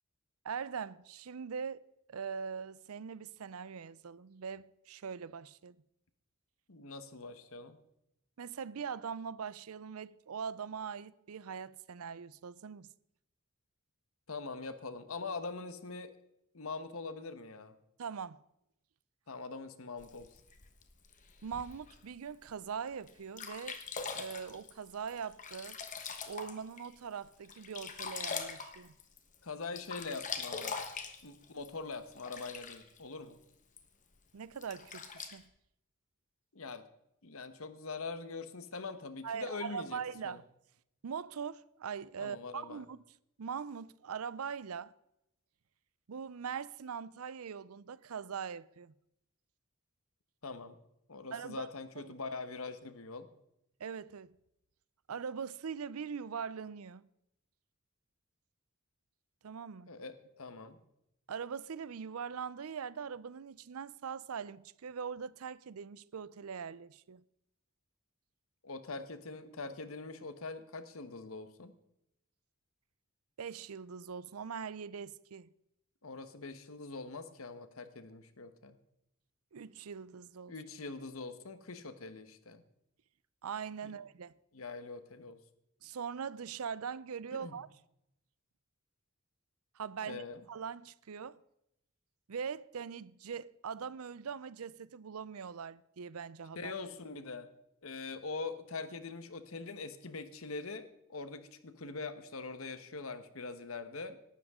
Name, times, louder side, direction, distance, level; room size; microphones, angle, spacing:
voice 1, 0.4-5.8 8.4-12.9 18.0-18.4 21.4-23.8 24.1-25.8 26.3-28.9 34.3-35.5 39.2-40.4 41.0-43.0 43.4-44.9 46.1-48.9 51.3-51.7 52.0-52.1 53.8-54.3 55.1-57.0 59.4-59.9 61.3-67.2 73.4-75.5 79.5-80.5 83.4-84.4 85.8-87.7 89.8-90.2 90.5-91.4 92.3-96.7, right 6 dB, 85° right, 0.5 m, -42 dB
voice 2, 6.7-7.8 14.3-16.1 16.5-17.7 19.3-20.4 29.4-30.8 31.2-33.4 36.5-36.8 37.2-40.4 42.2-42.9 50.4-50.8 51.1-53.3 59.9-60.8 68.6-71.7 76.0-78.8 80.5-82.6 83.8-83.9 84.5-85.4 87.3-87.6 90.0-90.4 96.5-97.5 97.8-104.2, left 3 dB, 70° left, 1.1 m, -43 dB
Sink (filling or washing), 20.0-22.0 22.6-22.7 23.1-23.2 23.4-26.9 27.2-29.4 29.6-33.0 33.8-33.9 34.6-35.4, left 5 dB, 35° left, 1.3 m, -42 dB
17.5 x 12.0 x 3.7 m
head